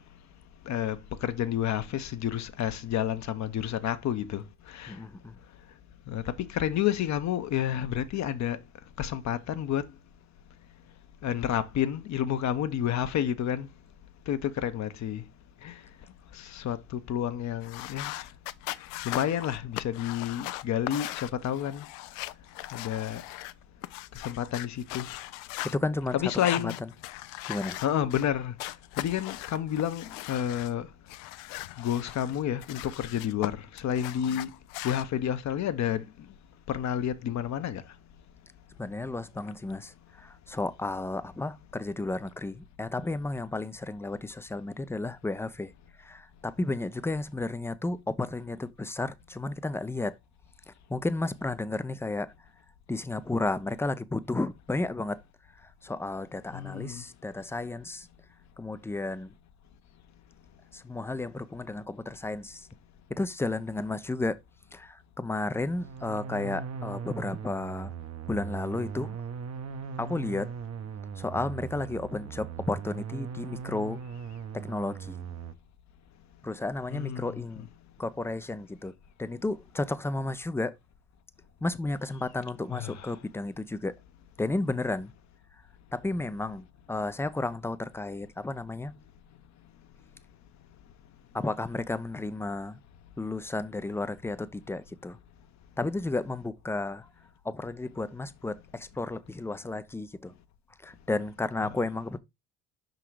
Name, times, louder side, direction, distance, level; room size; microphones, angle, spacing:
voice 1, 0.6-5.0 6.1-8.6 9.0-9.9 11.2-13.7 14.3-15.2 15.6-15.8 16.3-18.3 19.0-21.9 22.7-23.2 24.1-25.2 26.1-26.8 27.8-28.5 29.0-30.9 31.8-34.5 34.8-36.1 36.7-37.8 56.5-57.0 76.9-77.4 82.7-83.1, left 10 dB, 50° left, 0.9 m, -30 dB
voice 2, 4.9-5.4 25.6-26.3 26.6-26.9 27.5-27.8 38.8-45.7 46.0-50.2 50.7-52.3 52.9-55.2 55.6-58.1 58.6-59.3 60.7-62.7 63.1-64.4 64.7-67.9 68.3-69.2 70.0-70.5 71.2-74.0 74.5-75.2 76.4-77.7 78.0-78.9 79.2-80.7 81.6-84.0 84.4-85.1 85.9-88.9 91.3-92.8 93.2-95.2 95.8-97.1 97.4-100.3 100.8-102.2, left 2 dB, 5° left, 0.5 m, -33 dB
sound 1, 17.6-23.5 23.8-25.8 26.3-28.3 28.6-30.7 31.1-33.5 33.8-35.0, left 17 dB, 70° left, 0.5 m, -39 dB
sound 2, 65.5-75.5, right 6 dB, 40° right, 0.9 m, -39 dB
5.6 x 3.9 x 4.6 m
hypercardioid pair, 65°, 36 cm